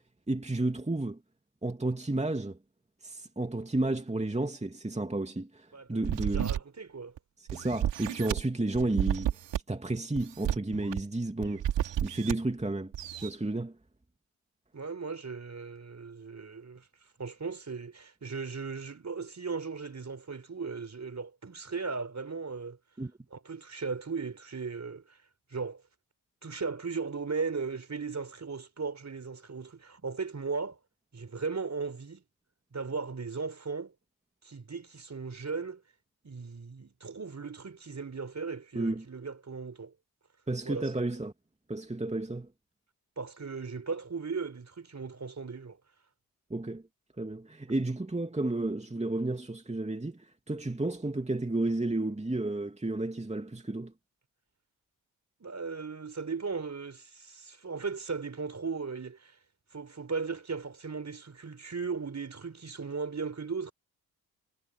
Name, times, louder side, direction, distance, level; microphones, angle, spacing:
voice 1, 0.3-1.2 1.6-2.6 3.0-6.5 7.4-9.3 9.7-11.6 12.0-12.9 13.2-13.8 23.0-23.1 38.7-39.0 40.5-41.3 41.7-42.5 46.5-46.8 47.2-53.9, right 2 dB, 15° right, 2.8 m, -32 dB
voice 2, 5.7-7.1 14.7-16.9 17.2-22.8 23.3-25.2 25.5-25.8 26.4-30.8 31.1-32.2 32.7-33.9 34.4-35.8 36.2-39.9 40.6-40.9 43.2-45.8 55.4-59.4 59.7-63.7, right 4 dB, 40° right, 4.6 m, -37 dB
sound 1, 6.0-6.6 7.2-7.3 7.5-8.4 8.7-9.6 10.2-11.0 11.4-12.3 12.9-13.3, right 11 dB, 70° right, 3.1 m, -31 dB
hypercardioid pair, 40°, 44 cm